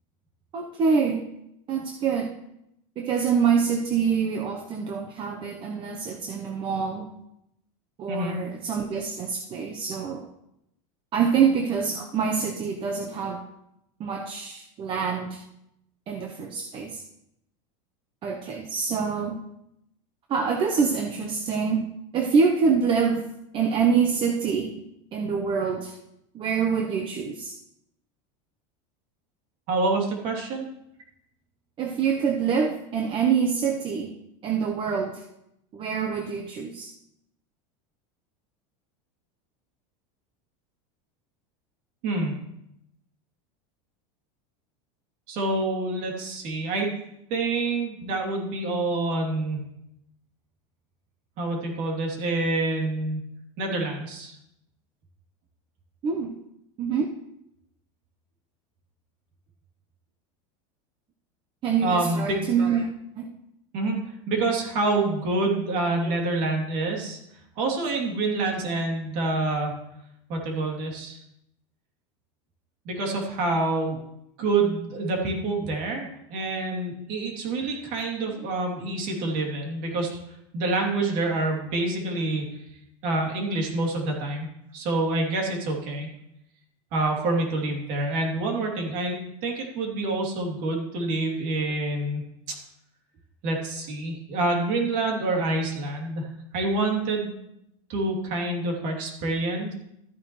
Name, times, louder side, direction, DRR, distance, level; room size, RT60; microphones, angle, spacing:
voice 1, 0.5-1.2 1.7-2.3 3.0-7.1 8.0-10.2 11.1-13.4 14.0-15.4 16.1-17.0 18.2-19.4 20.3-21.9 22.1-23.3 23.5-24.7 25.1-25.9 26.3-27.5 31.8-34.1 34.4-35.2 35.7-36.9 56.0-56.3 56.8-57.1 61.6-63.3 66.0-66.2 78.2-78.5, right 6 dB, 30° right, 2 dB, 0.9 m, -25 dB
voice 2, 29.7-30.7 42.0-42.3 45.3-46.9 47.3-49.6 51.4-53.3 53.6-54.3 61.8-62.4 63.7-64.0 64.3-67.2 67.6-69.8 70.3-71.2 72.8-74.0 74.4-80.2 80.5-82.6 83.0-84.5 84.7-86.1 86.9-92.5 93.4-96.3 96.5-97.3 97.9-99.7, right 2 dB, 55° right, 0 dB, 2.9 m, -27 dB
13.5 x 9.4 x 3.2 m, 0.81 s
supercardioid pair, 145°, 16 cm